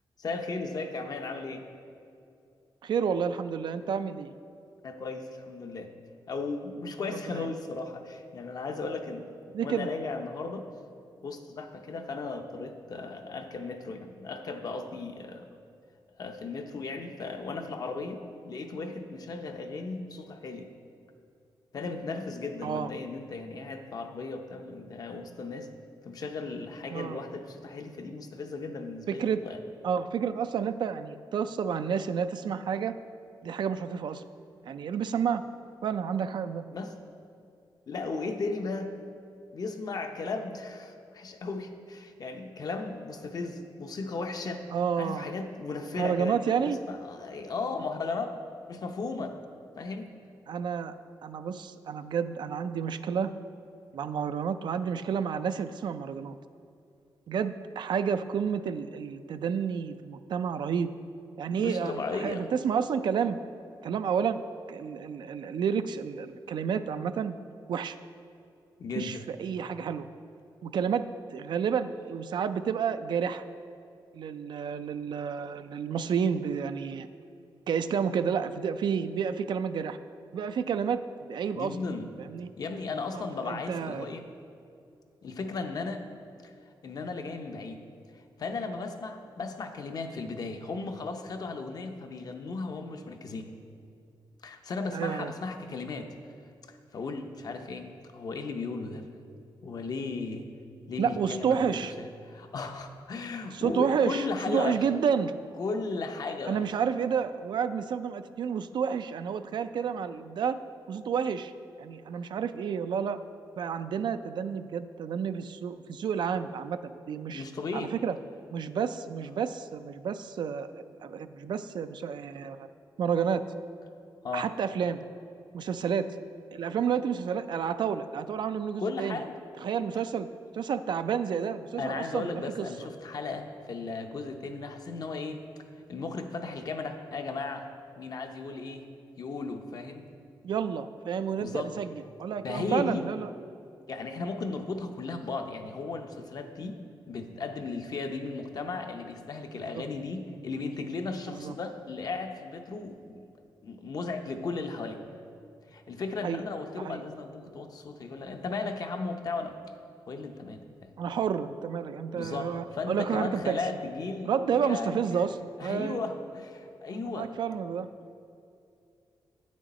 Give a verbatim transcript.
مساء الخير، ازيك يا عماد؟ عامل ايه؟ خير والله الحمد لله. انت عامل ايه؟ انا كويس الحمد لله. او مش كويس قوي الصراحه. يعني انا عايز اقول لك ان ليه وانا كده؟ راجع النهارده وسط زحمه كده، فانا اضطريت آه، اركب مترو، يعني اركب قصدي آه، آه، في المترو يعني ف... وانا في العربيه لقيت واحد مشغل اغاني بصوت عالي. فانا متنرفز جدا مبدئيا ان اه. انت يعني قاعد في عربيه وبتاع انت وسط الناس، فمشغل حاجه اه. لوحدك بصوت عالي، فدي مستفزه جدا بالنسبه لي فكره. والله. اه فكره اصلا ان انت يعني تغصب على الناس انها تسمع حاجه، دي حاجه مش لطيفه اصلا. يعني البس سماعه. فعلا عندك حق في ده. بس لا، وايه تاني بقى؟ بيسمع كلام وحش قوي، يعني كلام مستفز، موسيقى وحشه، عارف، اه. حاجات منفره كده، مهرجانات يعني. بيسمع اه آه، مهرجانات مش مفهومه، فاهم؟ انا انا بص، انا بجد انا عندي مشكله مع المهرجانات، وعندي مشكله مع الناس اللي بتسمع مهرجانات. بجد حاجه في قمه ال- التدني في المجتمع رهيب. يعني مش ايه؟ آه، ح- انت طبيعيه. بتسمع اصلا كلام كلام اولا. ال- ال- ال- الليركس، ال- الكلمات عامه وحشه. مفيش جدا. في اي حاجه حلوه. وكلمات غالبا وساعات بتبقى جارحه لل... لل... للمصريين، ب- يعني كاسلام وكده. لا، في في بيبقى في كلمات جارحه، بيبقى في كلمات عيب اصلا. جدا. فاهمني؟ يا ابني انا اصلا اه ببقى انت. عايز اللي هو ايه، الفكره ان انا ان انا اللي جاي من بعيد، فانا لما بسمع بسمع كلمات في البدايه، هم خلاص خدوا على الاغنيه فبيغنوها وهم مش مركزين، بس انا ايوه بسمعها ايوه. بسمعها ككلمات، فاقول مش عارف ايه هو ايه اللي بيقوله ده، هو ليه ليه لا، والصوت بيتكلم كده وحش. بالشكل. الصوت وحش، وكل الصوت حاجه وحش وحشه، جدا. كل حاجه انا مش وحشه. عارف ايه ده، وقاعد مستخدم اتيتيون وصوته وحش. انا هو تخيل كده مع ال- ده وصوته وحش. يعني انا مش عارف ايه. لا لا. بقى عندنا تدني، بجد تدني في السوق، في السوق العام عامة. دي مش مش على طبيعي. فكرة. مش بس مش بس مش بس آه، مش بس مس- آه، مهرجانات. حتى اه، افلام، مسلسلات. الافلام دلوقتي مسلسلات العتاولة العتاولة عامله منه جزء كل تاني. حاجه. تخيل مسلسل مسلسل تعبان زي ده، مسلسل انا عايز اصلا اقول لك، بيبقى فيه بس انا قصة. شفت حلقه في الجزء التاني ده، حسيت ان هو ايه، المخرج فتح الكاميرا، ها يا جماعه مين عايز يقول ايه يقوله، فاهم؟ يلا فاهم، ونبدأ بالظبط. نسجل ولا ك- فهي فعلا. لا دي، لا. يعني احنا ممكن نربطها كلها ببعض، يعني هو المسلسلات دي بتتقدم للفئة دي من المجتمع اللي بيستهلك الأغاني بالظبط. دي، اللي بينتج لنا الشخص بالظبط. ده اللي قاعد في المترو م- مزعج لكل اللي حواليه. الفكرة ده ان انا حقيقي، لو قلت ده له بعد حقيقي. اذنك ممكن توطي صوتك، يقول لك انت مالك يا عم وبتاع، وانا هو ايه اللي انت مالك، فاهم؟ انا حر، انت مالك انت؟ بالظبط، اقول فانت لك روح كمان اركب تاكسي. خلقت جيل رد هيبقى يعني. مستفز اصلا. آه، ايوه، انا معاك ايوه. فعلا في ده.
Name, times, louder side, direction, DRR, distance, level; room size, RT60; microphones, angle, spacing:
voice 1, 0.2-1.6 4.8-5.9 6.3-9.3 9.6-10.7 11.2-15.5 16.2-20.7 21.7-25.7 26.0-29.6 36.7-36.9 37.9-38.9 39.5-44.7 45.0-46.4 46.9-48.4 48.7-49.4 49.8-50.1 61.5-62.5 68.8-69.3 81.6-82.1 82.6-84.2 85.2-86.1 86.4-86.5 86.8-87.8 88.4-93.5 94.4-96.1 96.7-99.2 99.6-100.5 100.9-104.8 105.6-106.6 112.1-112.3 117.3-117.9 124.2-124.5 128.8-129.4 131.8-135.4 135.9-137.7 138.0-138.8 139.2-140.1 141.4-141.7 142.4-143.1 143.9-146.8 147.1-153.2 153.6-155.0 155.7-159.6 160.1-160.6 162.1-165.0 165.6-167.3, left 3 dB, 50° left, 6 dB, 0.6 m, -36 dB
voice 2, 2.8-4.3 7.3-7.5 9.5-9.9 22.6-22.9 26.9-27.2 29.1-29.4 29.8-33.0 33.4-34.2 34.6-35.4 35.8-36.6 44.7-45.3 45.9-46.8 50.5-50.9 51.2-53.3 53.9-56.4 57.3-60.9 61.4-63.4 63.8-64.4 64.7-67.4 67.7-68.0 69.0-70.1 70.6-71.0 71.3-73.4 74.1-77.1 77.7-80.0 80.3-81.8 82.2-82.5 83.1-84.1 94.9-95.3 101.0-101.9 103.5-105.3 106.5-110.6 110.9-111.5 111.8-113.2 113.6-117.4 117.7-118.2 118.5-120.7 121.0-122.7 123.0-123.4 124.3-125.0 125.5-126.1 126.5-129.2 129.6-130.3 130.5-132.7 140.4-141.9 142.2-143.3 149.7-149.8 151.3-151.5 156.2-156.4 156.8-157.0 161.0-163.6 164.3-166.0 167.0-167.9, right 7 dB, 65° right, 11 dB, 0.3 m, -30 dB
8.7 x 6.3 x 4.1 m, 2.5 s
wide cardioid pair, 120°, 8 cm